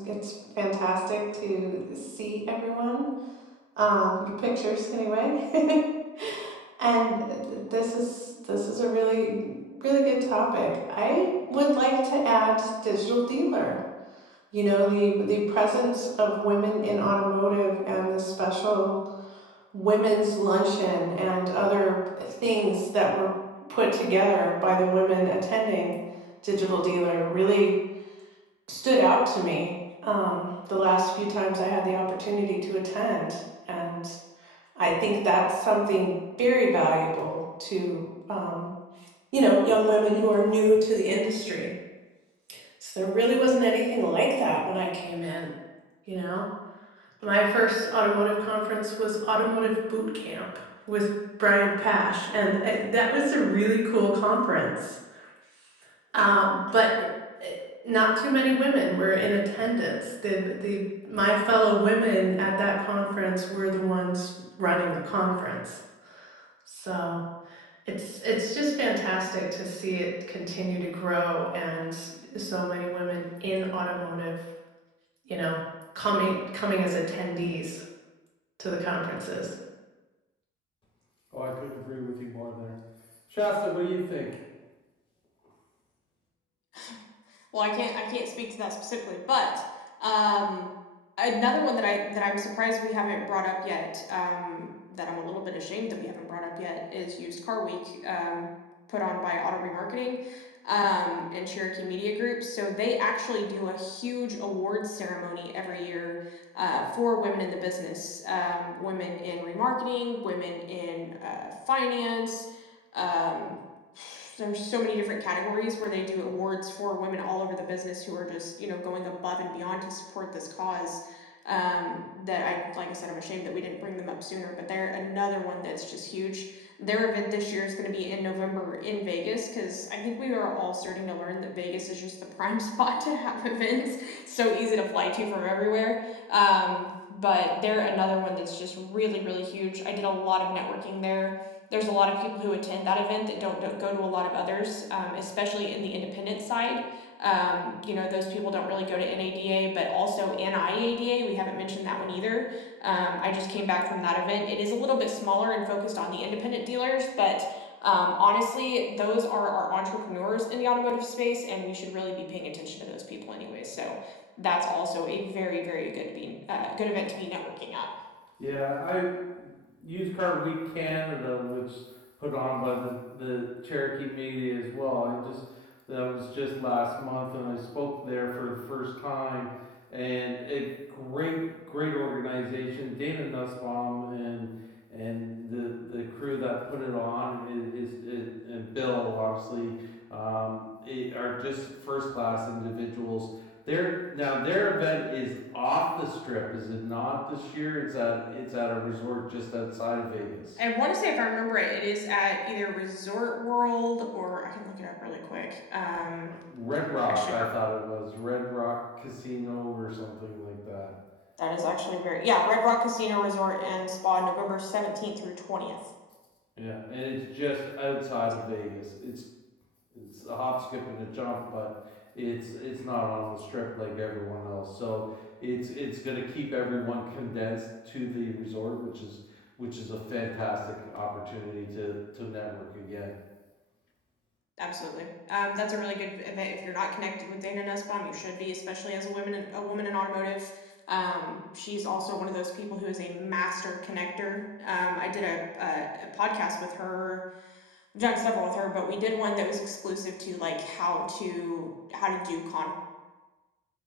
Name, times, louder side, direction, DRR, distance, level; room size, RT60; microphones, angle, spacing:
voice 1, 0.0-3.1 3.8-5.8 6.2-13.8 14.5-19.5 19.7-23.3 23.7-26.0 26.4-27.7 28.7-29.7 30.0-34.2 34.4-38.7 39.3-41.7 42.5-45.5 46.1-46.4 47.2-51.1 51.4-55.3 56.1-57.1 57.4-57.5 57.8-64.3 64.6-65.8 66.0-66.4 66.7-67.2 67.5-67.6 68.0-74.4 75.3-75.6 75.9-77.8 78.6-79.5, right 1 dB, 85° right, -2 dB, 0.7 m, -25 dB
voice 2, 81.3-82.7 83.3-84.4 168.4-169.5 169.8-184.5 184.9-200.6 206.3-210.9 216.6-219.1 219.9-233.1, left 1 dB, 25° left, -3 dB, 0.6 m, -33 dB
voice 3, 87.5-89.5 90.0-90.7 91.2-98.5 98.9-113.6 114.0-141.3 141.7-167.9 200.6-206.4 207.1-207.5 211.4-215.8 234.6-247.7 247.9-252.7, left 4 dB, 80° left, 3 dB, 0.4 m, -30 dB
2.8 x 2.3 x 2.2 m, 1.2 s
cardioid pair, 90°, 20 cm